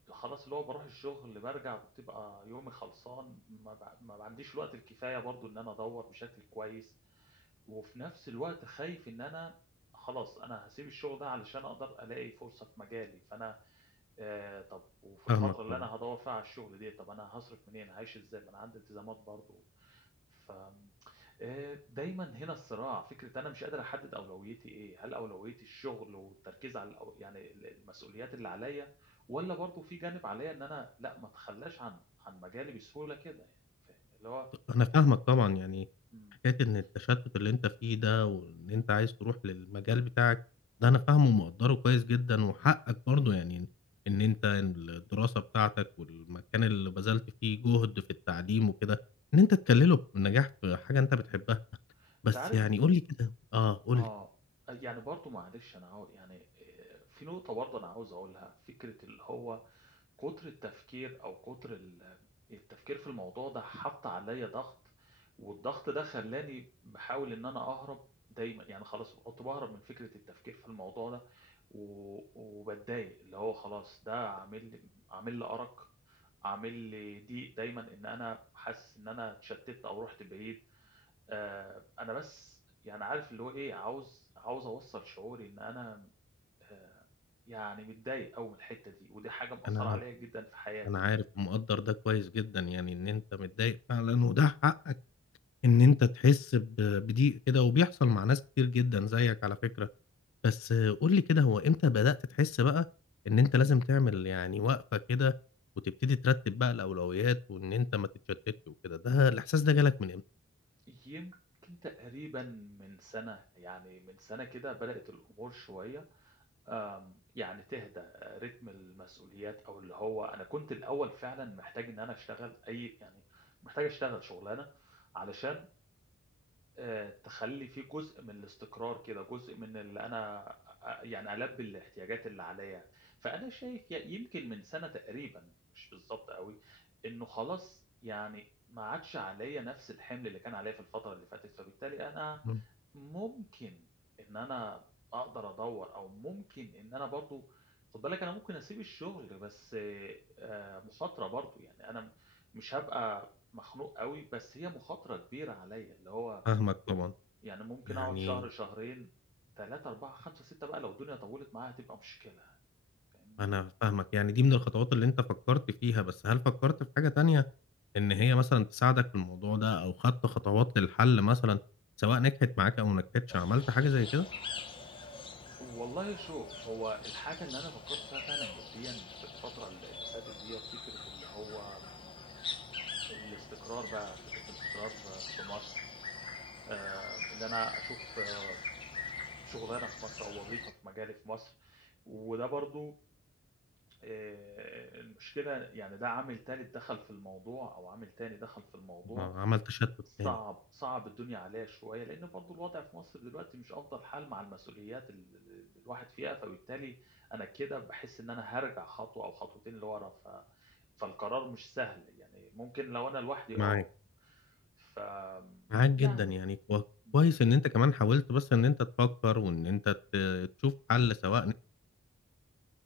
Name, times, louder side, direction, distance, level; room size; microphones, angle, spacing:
voice 1, 0.0-9.5 9.9-33.5 33.9-34.5 36.1-36.4 52.0-52.6 53.9-54.3 54.7-62.2 62.5-64.7 65.0-68.0 68.4-74.8 75.1-82.6 82.8-86.1 86.6-87.0 87.5-90.9 110.9-125.7 126.7-138.4 138.7-143.9 144.2-144.8 145.1-153.2 153.5-156.4 157.4-159.1 159.6-162.6 163.2-163.5 174.8-175.1 175.6-181.8 183.1-188.6 189.4-192.9 194.0-199.5 200.2-213.8 214.2-215.6 216.0-216.3 217.1-217.2, right 1 dB, 20° right, 1.3 m, -43 dB
voice 2, 34.7-35.9 36.4-40.4 40.8-43.7 44.1-49.0 49.3-51.6 52.2-54.1 89.7-90.0 90.9-94.9 95.6-99.9 100.4-102.9 103.3-105.3 106.0-108.1 108.8-110.2 142.5-142.6 156.5-157.1 157.9-158.4 163.4-165.1 165.5-167.4 167.9-171.6 172.0-173.0 173.3-174.3 199.1-199.9 200.2-200.3 213.6-213.8 215.7-216.8 217.1-221.5, left 6 dB, 80° left, 0.4 m, -28 dB
sound 1, 173.3-190.7, left 5 dB, 25° left, 1.0 m, -43 dB
11.0 x 5.6 x 6.4 m
head